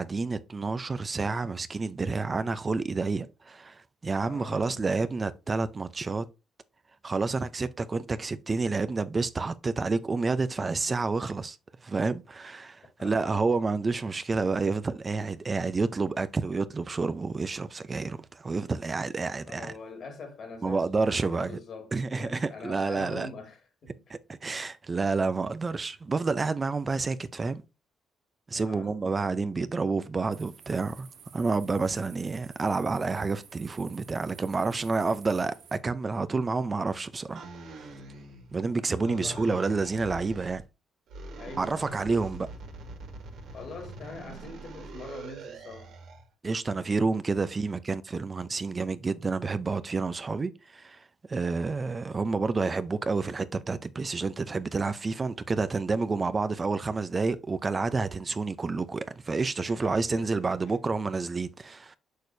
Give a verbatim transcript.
قاعدين اتناشر ساعة ماسكين الدراع، انا خلقي ضيق. يا عم خلاص لعبنا التلات ماتشات، خلاص انا كسبتك وانت كسبتني، لعبنا بيست حطيت عليك، قوم يا ادفع الساعة واخلص، فاهم؟ لا هو ما عندوش مشكلة بقى، يفضل قاعد قاعد يطلب اكل ويطلب شرب ويشرب سجاير وبتاع، ويفضل قاعد قاعد قاعد. هو للأسف أنا ما زي بقدرش صاحبك كده بقى كده. بالظبط، يعني أنا لا لا لا. معاهم. لا لا ما اقدرش، بفضل قاعد معاهم بقى ساكت، فاهم؟ اسيبهم هم آه. بقى قاعدين بيضربوا في بعض وبتاع، انا اقعد بقى مثلا ايه العب على اي حاجه في التليفون بتاع، لكن ما اعرفش ان انا افضل اكمل على طول معاهم، ما اعرفش بصراحه. بعدين بيكسبوني والله بسهوله، ولاد أنا الذين لعيبه يعني. أيوه اعرفك أيوه. عليهم بقى. خلاص تمام، عايزين نتفق في مرة وننزل سوا. قشطه، انا في روم كده في مكان في المهندسين جامد جدا، انا بحب اقعد فيه انا واصحابي. أه هم برضو هيحبوك قوي في الحته بتاعت البلاي ستيشن، انت بتحب تلعب فيفا، انتوا كده هتندمجوا مع بعض في اول خمس دقايق، وكالعاده هتنسوني كلكم يعني، فقشطه شوف لو عايز تنزل بعد بكره هم نازلين.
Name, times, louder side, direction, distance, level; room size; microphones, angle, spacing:
voice 1, 0.0-6.3 7.0-11.6 11.8-19.7 20.6-21.6 21.9-23.3 24.1-27.6 28.5-31.1 31.3-37.5 37.7-37.9 38.5-40.6 41.6-42.5 46.4-62.0, right 4 dB, 30° right, 0.5 m, -29 dB
voice 2, 4.2-4.9 13.0-13.4 19.5-24.1 28.5-29.0 38.9-39.7 41.4-42.3 43.5-46.0 59.8-60.5, left 3 dB, 55° left, 2.3 m, -44 dB
sound 1, 30.3-35.8, right 7 dB, 90° right, 1.8 m, -52 dB
sound 2, 37.3-38.7 39.0-40.6 41.1-46.3, right 2 dB, 70° right, 1.9 m, -43 dB
6.5 x 6.3 x 2.7 m
cardioid pair, 100°, 0 cm